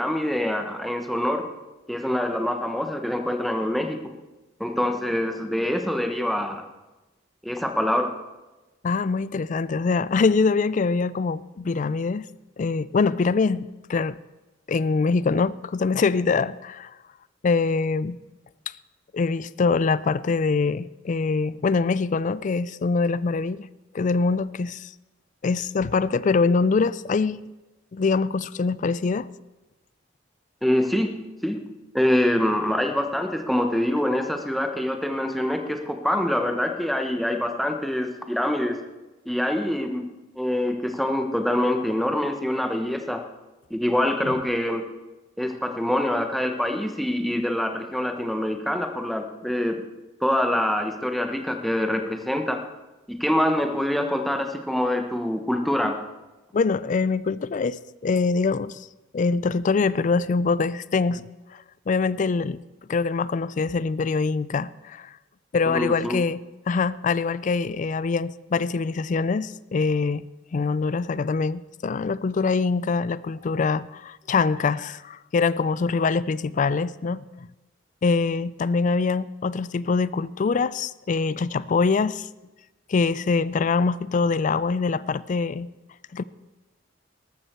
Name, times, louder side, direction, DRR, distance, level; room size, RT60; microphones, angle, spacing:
voice 1, 0.0-1.5 1.9-4.1 4.6-6.6 7.4-8.1 30.6-31.1 31.4-31.6 31.9-38.8 39.2-40.0 40.4-43.2 43.7-44.8 45.4-49.8 50.2-52.6 53.1-56.0 65.7-66.2, left 1 dB, ahead, 5 dB, 1.0 m, -25 dB
voice 2, 8.8-12.3 12.6-14.2 14.7-16.9 17.4-18.2 19.1-23.7 23.9-24.9 25.4-27.4 27.9-29.3 44.3-44.4 56.5-58.8 59.1-61.2 61.5-62.6 62.9-65.1 65.5-70.2 70.5-77.5 78.0-82.3 82.9-85.7 86.1-86.2, left 4 dB, 40° left, 19 dB, 0.3 m, -24 dB
13.0 x 12.5 x 4.5 m, 1.1 s
head